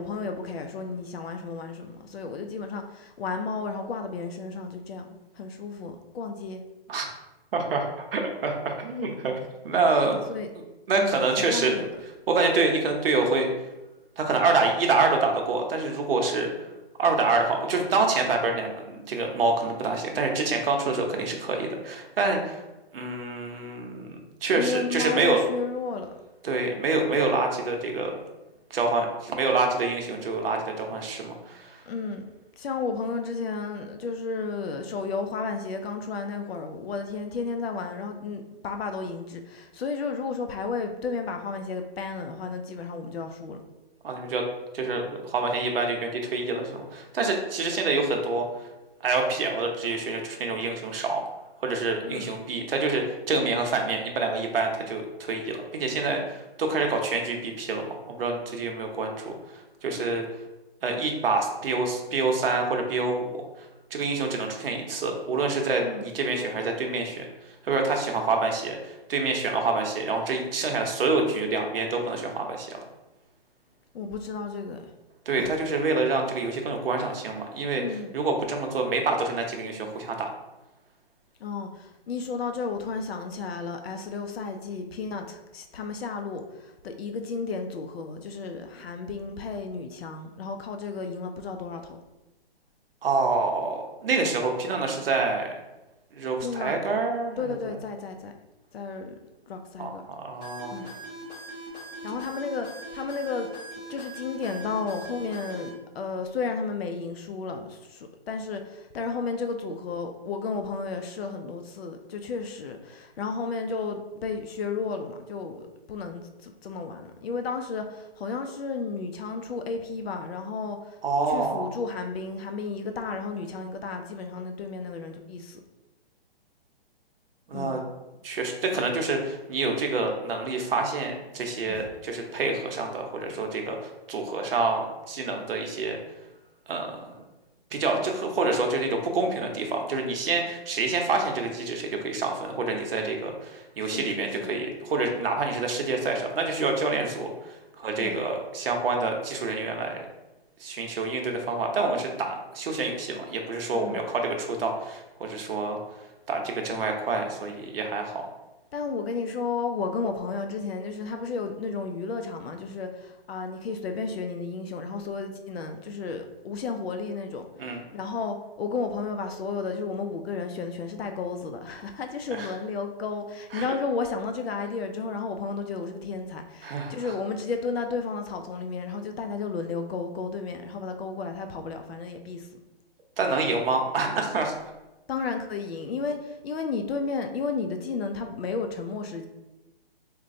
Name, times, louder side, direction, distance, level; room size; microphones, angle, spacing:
voice 1, 0.0-6.6 10.3-10.5 11.0-11.9 24.5-26.1 31.9-32.2 32.6-43.6 52.0-52.3 65.8-66.1 73.9-74.9 75.4-75.5 77.8-78.1 81.4-92.0 96.4-96.8 97.4-98.3 98.7-99.2 99.5-100.0 100.7-100.9 102.0-103.5 103.9-121.0 121.3-125.6 127.5-127.7 131.7-131.9 143.8-144.5 148.0-148.2 148.6-148.7 150.9-151.0 153.7-154.0 158.7-182.5 185.1-189.3, left 4 dB, 80° left, 0.5 m, -33 dB
voice 2, 7.5-9.4 9.6-10.2 10.9-11.7 12.3-13.5 14.2-16.5 17.0-22.6 22.9-25.4 26.4-28.1 28.7-31.8 44.0-44.4 44.7-48.7 49.0-51.2 51.6-59.4 59.8-60.2 60.8-63.3 63.9-67.2 67.6-72.8 75.3-77.8 78.1-80.3 93.0-95.5 96.1-97.4 99.8-100.7 121.0-121.7 127.5-127.8 128.2-133.8 134.1-136.0 136.7-137.0 137.7-150.0 150.6-155.8 156.3-158.3 167.6-167.8 172.3-172.5 173.5-173.6 176.6-177.1 183.2-184.5, right 3 dB, 70° right, 0.7 m, -27 dB
sound 1, 100.4-105.7, right 1 dB, 15° left, 0.8 m, -41 dB
4.0 x 2.2 x 2.5 m
hypercardioid pair, 160°, 30 cm